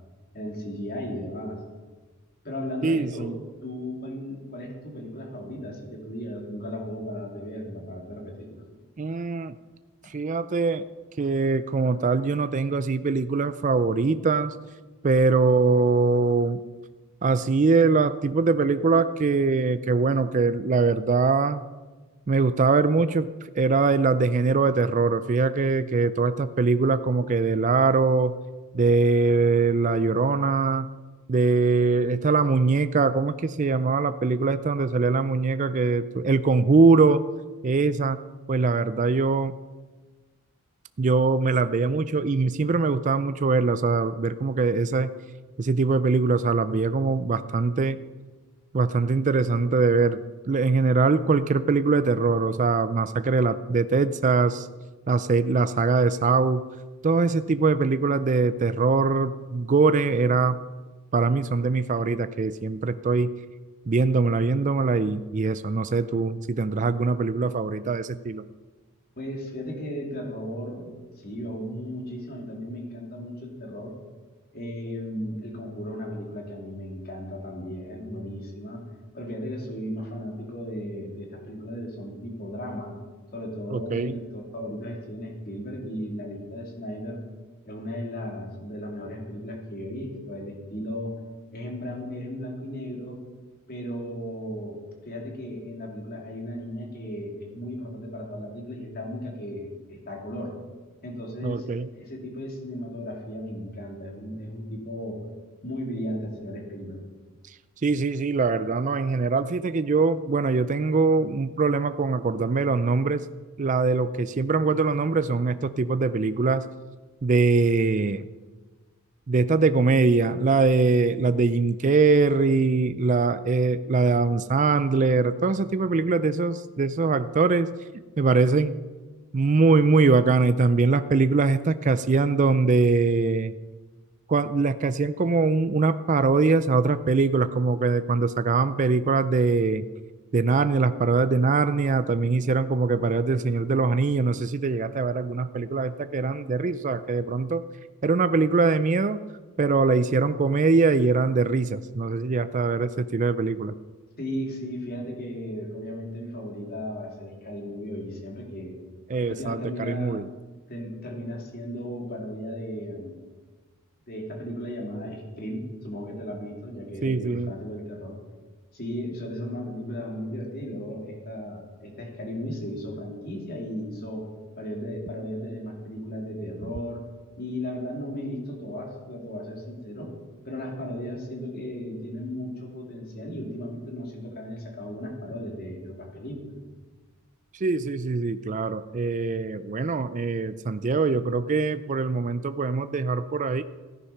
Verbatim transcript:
el C G I y demás. Pero hablando de Sí, eso, sí. ¿tú cuál, cuál es tu película favorita? Así que tú digas, nunca la puedo parar de verla, parar de repetirla. Mm, fíjate que como tal yo no tengo así películas favoritas, pero así de los tipos de películas que, que bueno, que la verdad me gustaba ver mucho, era de las de género de terror. Fíjate que, que todas estas películas como que de Aro, de La Llorona, de esta La Muñeca, ¿cómo es que se llamaba la película esta donde salía la muñeca? Que, El Conjuro, esa, pues la verdad yo yo me las veía mucho y siempre me gustaba mucho verlas, o sea, ver como que esa, ese tipo de películas, o sea, las veía como bastante, bastante interesante de ver. En general, cualquier película de terror, o sea, Masacre de, la- de Texas, la, se- la saga de Saw, todo ese tipo de películas de terror, gore, era, para mí son de mis favoritas, que siempre estoy viéndomela, viéndomela y, y eso, no sé tú si tendrás alguna película favorita de ese estilo. Pues fíjate que de terror, sí, veo muchísimo. A mí también me encanta mucho el terror. Eh, El Conjuro es una película que a mí me encanta también, buenísima. Pero fíjate que soy más fanático de, de estas películas que son tipo drama. Sobre todo Ok. mi director favorito es Steven Spielberg y La leyenda de Snyder es una de las, de las mejores películas que he visto. El estilo es en, blan- es en blanco y negro, pero fíjate que en la película hay una niña que es muy importante para toda la película y es la única que está a color. Ok. Entonces, ese tipo de cinematografía me encanta, es un, es un tipo muy brillante el señor Spielberg. Sí, sí, sí, la verdad no. En general, fíjate que yo, bueno, yo tengo un problema con acordarme de los nombres. La de los que siempre me acuerdo los nombres son estos tipos de películas de, de estas de comedia. La de, las de Jim Carrey, la, eh, la de Adam Sandler, todos esos tipos de películas de esos, de esos actores me parecen muy, muy bacanas. Y también las películas estas que hacían donde cua- las que hacían como un- unas parodias a otras películas, como que cuando sacaban películas de, de Narnia, las parodias de Narnia, también hicieron como que parodias del Señor de los Anillos. No sé si te llegaste a ver algunas películas estas que eran de risa, o sea, que de pronto era una película de miedo, pero la hicieron comedia y eran de risas. No sé si llegaste a ver ese estilo de película. Sí, sí, fíjate que obviamente mi favorita va a ser Scary Movie hoy y siempre que al final Exacto, Scary termina, Movie. ten- termina siendo parodia de, de esta película llamada Scream, supongo que te la has visto, ya que Sí, eres muy sí. fanático del terror. Sí, suele ser una película muy divertida y luego esta, esta Scary Movie se hizo franquicia y hizo parodias de, parodias de demás películas de terror y la verdad no me he visto todas, te voy a ser sincero, pero las parodias siento que tienen mucho potencial y últimamente no siento que han sacado buenas parodias de, de otras películas. Sí, sí, sí, sí, claro. Eh, bueno, eh, Santiago, yo creo que por el momento podemos dejar por ahí.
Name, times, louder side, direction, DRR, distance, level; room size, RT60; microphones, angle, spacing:
voice 1, 0.3-1.6 2.4-8.6 69.2-70.9 71.2-73.9 74.5-78.8 79.1-82.9 83.3-87.2 87.6-91.1 91.5-93.2 93.7-94.8 95.0-99.7 100.1-100.5 101.0-101.7 101.9-105.2 105.6-107.0 154.2-158.8 159.3-160.2 160.7-163.2 164.1-168.2 168.7-174.3 174.6-177.0 177.4-180.1 180.4-186.6, equal, 45° left, 1 dB, 2.8 m, -35 dB
voice 2, 2.8-3.4 9.0-9.5 10.1-10.9 11.2-14.6 15.0-16.6 17.2-21.6 22.3-23.3 23.6-28.3 28.7-30.9 31.3-37.2 37.6-38.2 38.5-39.5 41.0-45.1 45.6-48.0 48.7-50.2 50.5-54.7 55.1-56.6 57.0-60.6 61.1-63.3 63.9-68.5 83.7-84.2 101.4-101.9 107.8-113.2 113.6-116.7 117.2-118.3 119.3-127.7 128.2-128.8 129.3-133.5 134.3-139.8 140.3-147.6 148.0-149.2 149.6-153.7 159.1-160.2 167.0-167.6 187.6-193.6, right 4 dB, 35° right, 12 dB, 0.4 m, -22 dB
15.5 x 9.9 x 5.7 m, 1.3 s
head